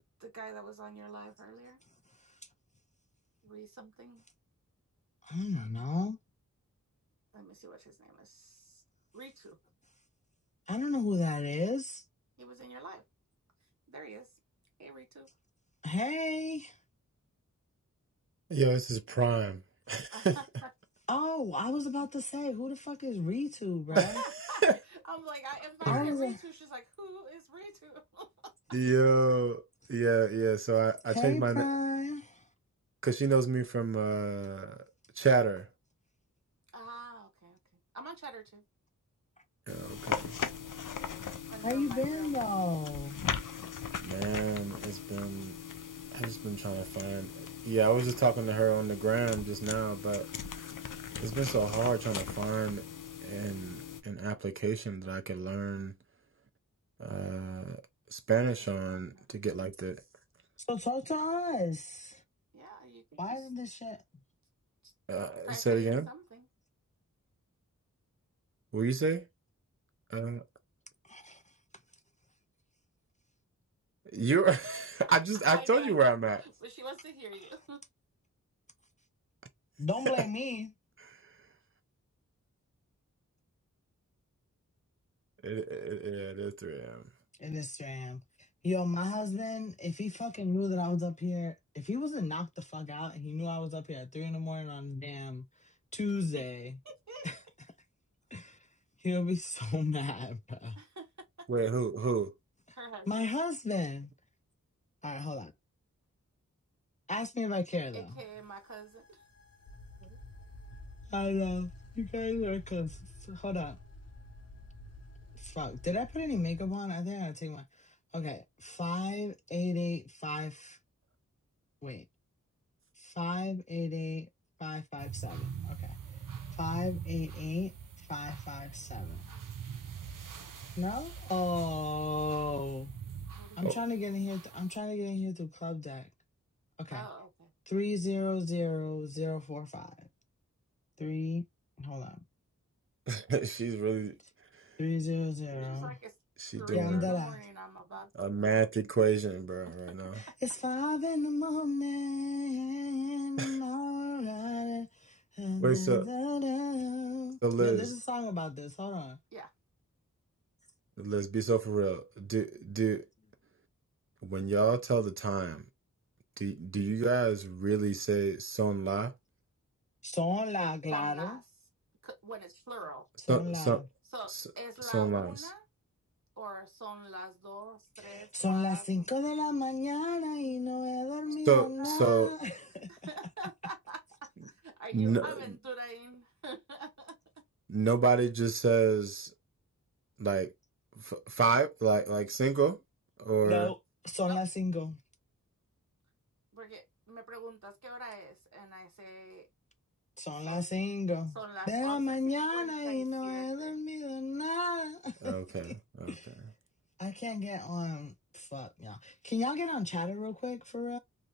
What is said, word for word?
The guy that was on your live earlier? Re something? I don't know. Let me see what his name is. Ritu. I don't know who that is. He was in your live. There he is. Hey, Ritu. Hey. Yo, this is Prime. Oh, I was about to say, who the fuck is Ritu, bro? I'm like, I, if I hear Ritu, she's like, who is Ritu? Yo, yeah, yeah. So I, I hey, changed my name because she knows me from uh, Chatter. Ah, okay, okay. I'm on Chatter too. Yeah, okay. How you been, though? Man, it's been. I just been trying to find. Yeah, I was just talking to her on the gram just now, but it's been so hard trying to find an an application that I could learn uh, Spanish on to get like the. So talk to us. Yeah, you can. Why isn't this shit? Uh, say it again. Something. What do you say? Uh, you're. I just. I told you where I'm at. But she wants to hear you. Don't blame me. It, it, yeah, it is three a.m. It is three a.m. Yo, my husband, if he fucking knew that I was up here, if he wasn't knocked the fuck out and he knew I was up here at three in the morning on damn Tuesday, he'll be so mad, bro. Wait, who? Who? My husband. All right, hold on. Ask me if I care, though. A K A my cousin. I know. You guys are cousins. Hold on. Fuck. Did I put any makeup on? I think I gotta take my... Okay. five eight eight five... Wait. five eight eight five five seven. Okay. five eight eight five five seven. No? Oh... I'm oh. trying to get in here. Th- I'm trying to get in here through Club Deck. Okay. Oh, okay. Three zero zero zero four five. Three. Hold on. She's really. Three zero zero. Like she's doing yeah, a, a math equation, bro, right now. It's five in the morning. All right. Wait, so. So Liz. Yo, there's a song about this. Hold on. Yeah. Liz, be so for real. Do do. When y'all tell the time, do do you guys really say son la? Son la, claro. When it's plural. Son, son, so, so es la son una las. Or son las dos, tres, son las cinco de la mañana y no he dormido so, so, Are you no, aventurain? Nobody just says like f- five, like like cinco, or no. Son las cinco. Porque me preguntas qué hora es, and I say son las cinco son las de la mañana y no he dormido nada. Okay, okay. I can't get on. Fuck y'all. Can y'all get on Chatter real quick for real?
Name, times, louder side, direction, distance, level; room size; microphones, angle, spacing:
voice 1, 0.0-1.8 3.4-4.2 5.7-5.9 7.3-8.8 9.1-9.6 12.4-13.0 13.9-14.3 14.8-15.3 20.1-20.7 23.9-24.6 24.9-28.5 36.7-37.6 37.9-38.6 41.5-42.5 58.9-59.4 62.5-63.5 64.8-64.9 65.4-66.5 75.5-76.2 76.4-77.8 96.3-96.5 96.8-97.3 100.8-101.1 101.4-101.5 102.7-103.3 107.9-109.2 133.4-134.3 136.9-137.5 145.6-146.1 146.6-148.1 149.7-150.1 159.3-159.5 170.9-171.4 172.0-173.0 174.1-175.6 176.4-179.1 180.4-180.6 181.1-182.3 182.7-187.4 194.2-194.4 196.5-199.5 200.4-200.7 201.3-203.7, right 3 dB, 60° right, 1.1 m, -45 dB
voice 2, 5.2-6.2 10.7-12.0 15.8-16.8 21.1-24.2 25.9-26.4 31.1-32.4 41.2-41.4 41.6-43.3 60.7-62.2 63.2-64.0 71.1-71.4 79.8-80.7 87.4-88.2 88.6-95.4 95.9-96.7 97.2-97.4 98.3-98.6 99.0-100.8 103.1-104.1 105.0-105.5 107.1-108.1 111.1-111.7 112.0-113.0 113.3-113.8 115.4-120.8 121.8-122.0 123.0-124.3 124.6-126.0 126.6-127.7 128.1-129.2 130.8-132.9 133.6-136.1 136.8-137.1 137.7-140.1 141.0-141.5 141.8-142.2 144.8-145.9 146.7-147.4 150.1-159.2 170.0-171.4 173.3-173.8 178.0-182.9 193.4-193.8 194.0-195.0 200.2-201.4 201.7-205.4 205.6-205.8 206.1-206.4 207.0-211.0, left 2 dB, 25° left, 0.3 m, -34 dB
voice 3, 18.5-19.6 19.9-20.4 23.9-24.2 24.6-24.7 25.9-26.0 28.7-29.6 29.9-31.6 33.0-34.8 35.2-35.7 39.7-40.3 44.0-45.6 46.1-50.3 51.2-52.8 53.2-55.9 57.0-57.8 58.1-60.0 65.1-66.1 68.7-69.2 70.1-70.4 74.1-76.4 85.4-87.0 101.5-102.3 133.6-133.8 143.1-144.1 145.5-145.7 146.4-147.0 148.2-150.2 153.4-153.6 155.6-156.1 157.4-157.9 161.0-163.0 164.2-165.6 166.4-169.1 173.3-173.8 174.9-175.3 181.5-182.3 184.9-185.3 187.7-189.3 190.2-190.5 191.0-192.8 193.2-193.7 205.2-206.1, right 5 dB, 40° right, 0.6 m, -29 dB
sound 1, 39.7-54.0, left 7 dB, 75° left, 0.5 m, -39 dB
sound 2, 108.2-116.7, left 1 dB, 55° left, 1.0 m, -50 dB
sound 3, 125.0-134.8, right 7 dB, 90° right, 0.5 m, -43 dB
3.1 x 2.6 x 2.3 m
wide cardioid pair, 70°, 32 cm